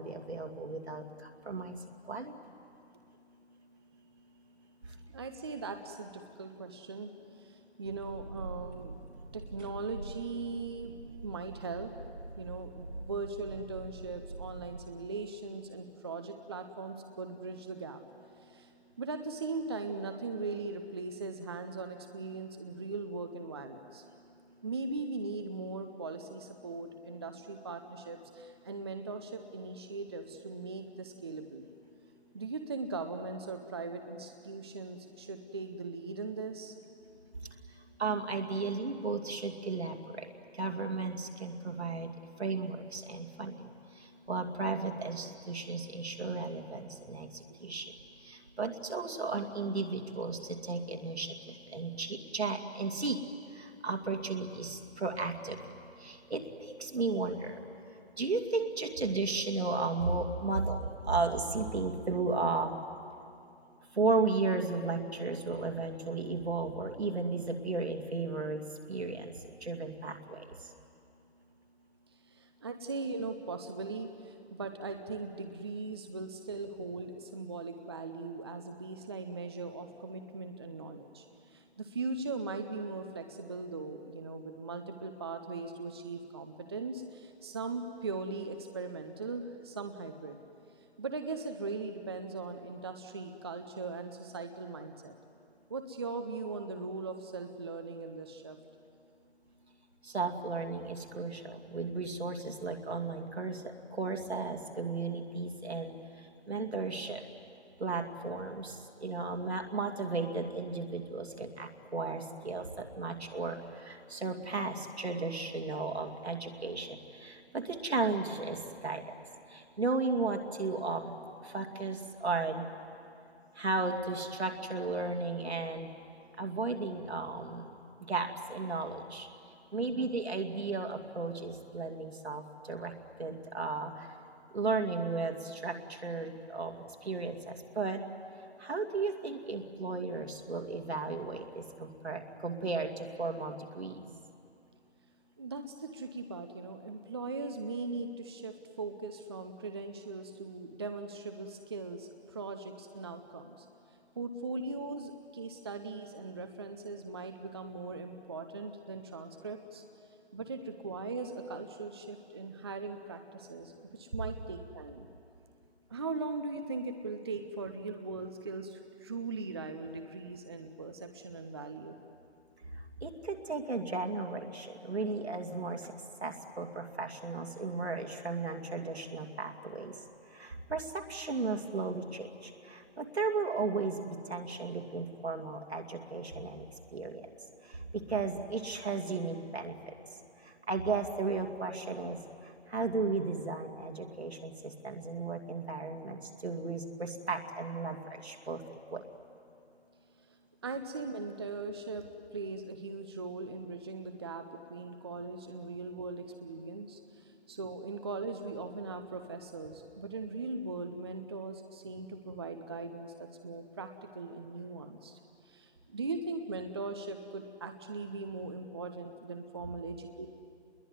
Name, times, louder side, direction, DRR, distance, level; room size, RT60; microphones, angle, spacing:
voice 1, 0.0-1.8 2.0-2.3 38.0-42.1 42.4-47.9 48.2-53.2 53.5-55.6 56.0-57.6 58.2-62.8 63.9-68.6 68.9-70.4 100.0-103.6 103.9-107.2 107.8-119.0 119.5-122.7 123.6-125.9 126.4-127.7 128.1-129.3 129.7-132.9 133.2-134.1 134.5-138.0 138.6-144.2 173.0-175.9 176.2-179.9 180.3-187.3 187.6-189.8 190.4-198.6 198.9-199.0, right 3 dB, 70° right, 4 dB, 2.5 m, -35 dB
voice 2, 5.1-9.0 9.3-11.0 11.2-12.0 12.4-18.0 18.4-18.7 19.0-24.0 24.6-31.7 32.3-36.8 47.5-47.6 72.3-90.4 91.0-95.1 95.7-98.6 129.8-130.2 145.4-153.7 154.2-159.8 160.3-165.1 165.9-172.0 200.3-200.4 200.6-220.3, right 3 dB, 25° right, 7 dB, 0.7 m, -39 dB
sound 1, 7.8-14.8, right 2 dB, 85° right, 3.6 m, -44 dB
27.5 x 21.5 x 9.6 m, 2.5 s
figure-of-eight pair, 155°, 33 cm